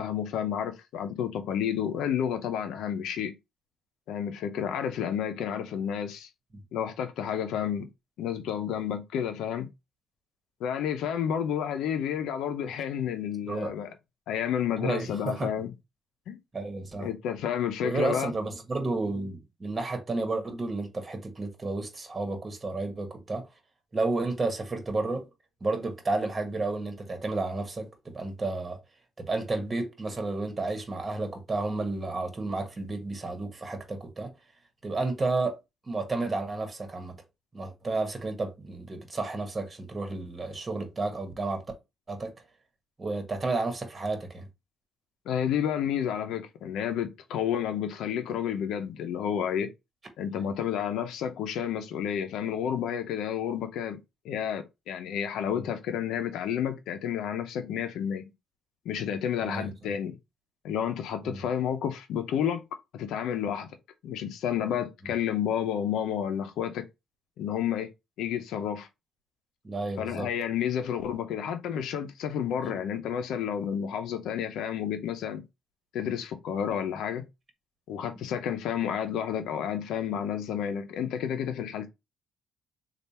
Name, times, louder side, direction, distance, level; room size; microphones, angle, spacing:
voice 1, 0.0-3.3 4.1-6.3 6.7-7.9 8.2-9.7 10.6-13.9 14.3-15.7 16.3-16.4 17.0-18.3 45.3-49.7 50.2-54.0 54.2-58.2 58.8-60.2 60.6-62.6 62.9-63.7 64.0-66.8 67.4-67.9 68.2-68.9 70.0-75.4 75.9-77.2 77.9-81.9, left 9 dB, 85° left, 0.6 m, -30 dB
voice 2, 14.7-15.5 16.5-17.1 17.8-23.4 23.9-25.2 25.6-28.8 29.2-34.3 34.8-35.6 35.9-37.1 37.5-41.6 42.1-42.3 43.0-44.5 50.3-50.4 55.5-55.6 59.4-59.7 61.2-61.4 65.0-65.1 69.6-70.3 72.7-72.8, right 3 dB, 25° right, 1.4 m, -31 dB
3.3 x 2.4 x 4.2 m
cardioid pair, 90°, 0 cm